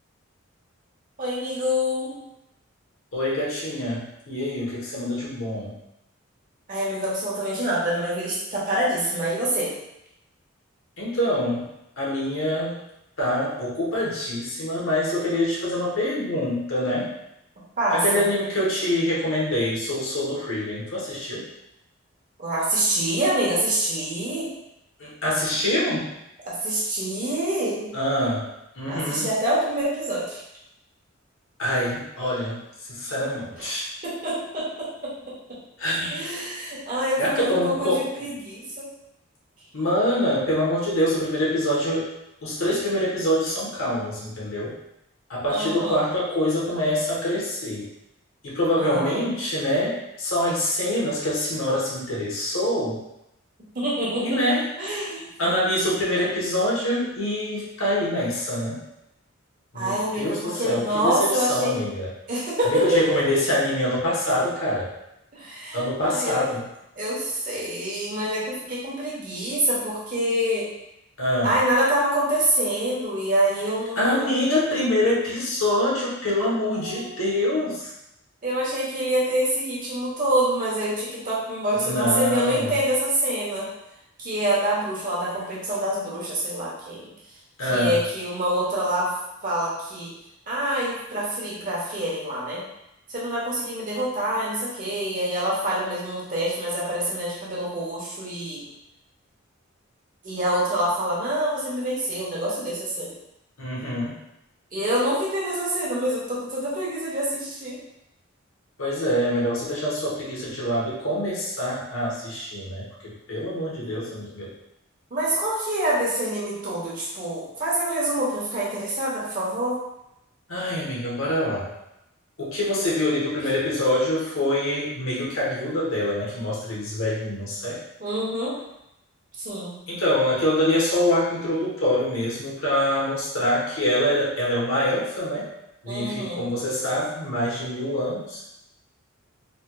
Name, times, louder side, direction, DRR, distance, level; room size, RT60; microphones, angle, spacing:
voice 1, 1.2-2.2 6.7-9.7 17.8-18.2 22.4-24.5 26.5-27.9 28.9-30.4 34.0-35.1 36.1-38.9 45.5-46.0 48.8-49.2 53.7-54.4 54.8-55.3 59.7-61.7 62.3-62.8 65.3-66.5 66.9-70.7 71.4-74.4 76.7-77.2 78.4-83.7 84.2-87.1 87.7-89.1 89.4-90.1 90.5-92.6 93.1-98.6 100.2-103.1 104.7-107.8 115.1-119.8 128.0-128.5 129.4-129.8 135.9-136.5, right 1 dB, 40° right, -6 dB, 1.0 m, -26 dB
voice 2, 3.1-5.7 11.0-11.7 12.0-12.7 13.2-17.1 17.9-21.4 25.0-26.1 27.9-28.5 28.7-29.3 31.6-32.6 32.9-33.9 35.8-36.2 37.2-38.0 39.7-42.1 42.4-44.7 45.3-47.9 48.4-53.0 54.2-54.7 55.4-58.8 59.7-62.1 62.6-64.9 65.7-66.6 71.2-71.5 74.0-77.9 81.8-82.8 87.6-88.0 103.6-104.1 108.8-114.5 120.5-121.7 122.4-127.8 129.9-135.5 135.8-138.4, left 1 dB, 80° left, -6 dB, 1.0 m, -25 dB
3.2 x 2.9 x 2.2 m, 0.86 s
head